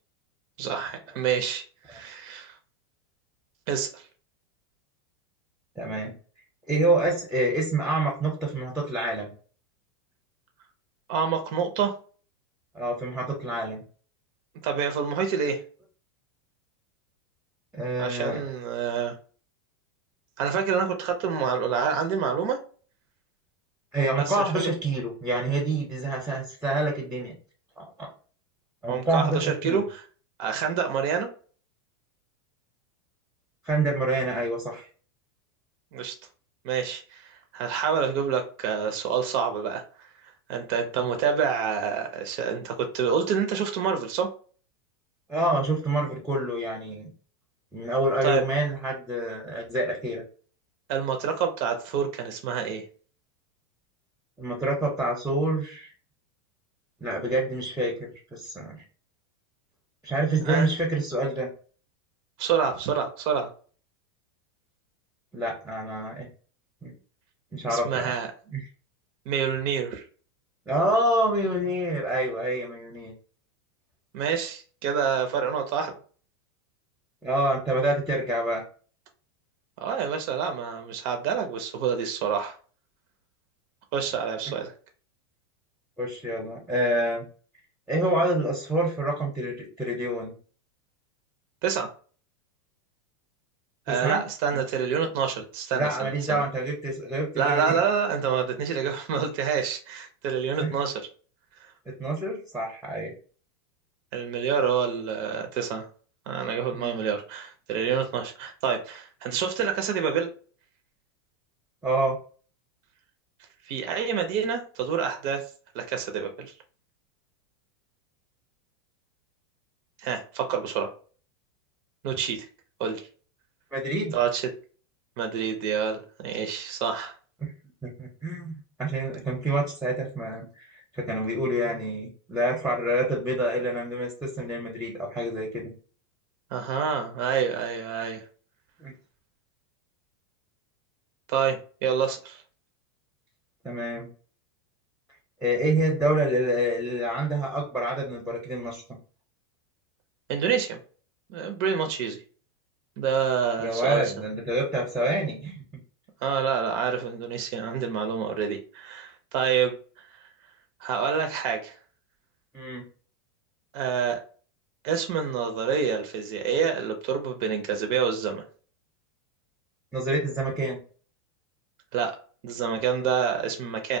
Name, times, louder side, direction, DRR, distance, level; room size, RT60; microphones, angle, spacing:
voice 1, 0.6-2.5 3.7-4.0 11.1-11.9 14.6-15.6 18.0-19.2 20.4-22.6 24.1-24.7 28.9-30.0 30.4-31.3 35.9-36.1 36.6-40.1 40.5-44.3 48.2-48.4 50.9-52.8 60.4-60.7 62.4-63.5 67.7-68.3 69.3-70.0 74.1-75.9 79.8-82.6 83.9-84.7 91.6-91.9 93.9-96.4 97.4-101.0 101.6-101.7 104.1-105.9 106.3-110.3 113.6-115.4 115.7-116.5 120.0-120.9 122.0-122.5 122.8-123.0 124.1-124.5 125.2-127.1 136.5-138.2 141.3-142.4 150.3-150.8 151.3-152.2 153.0-154.1 156.2-159.8 160.8-161.8 163.7-164.2 164.8-168.4 171.9-172.2 172.4-174.0, right 7 dB, 50° right, 6 dB, 0.5 m, -27 dB
voice 2, 5.8-6.1 6.7-9.3 12.7-13.8 17.7-18.4 23.9-27.3 27.8-28.1 28.8-29.9 33.6-34.9 45.3-47.1 47.7-50.2 54.4-55.9 57.0-58.8 60.0-61.5 65.3-66.3 66.8-66.9 67.5-68.1 68.5-68.7 70.7-73.1 77.2-78.6 86.0-87.2 87.9-90.3 93.9-94.2 94.5-94.6 95.7-97.8 100.6-100.7 101.9-103.1 106.7-107.0 111.8-112.2 123.7-124.2 127.4-127.5 127.8-135.7 138.8-138.9 143.6-144.1 145.4-148.8 153.6-155.6 162.5-162.8 169.9-170.8, right 1 dB, 5° right, -1 dB, 0.7 m, -27 dB
2.4 x 2.2 x 2.6 m, 0.40 s
hypercardioid pair, 120°, 14 cm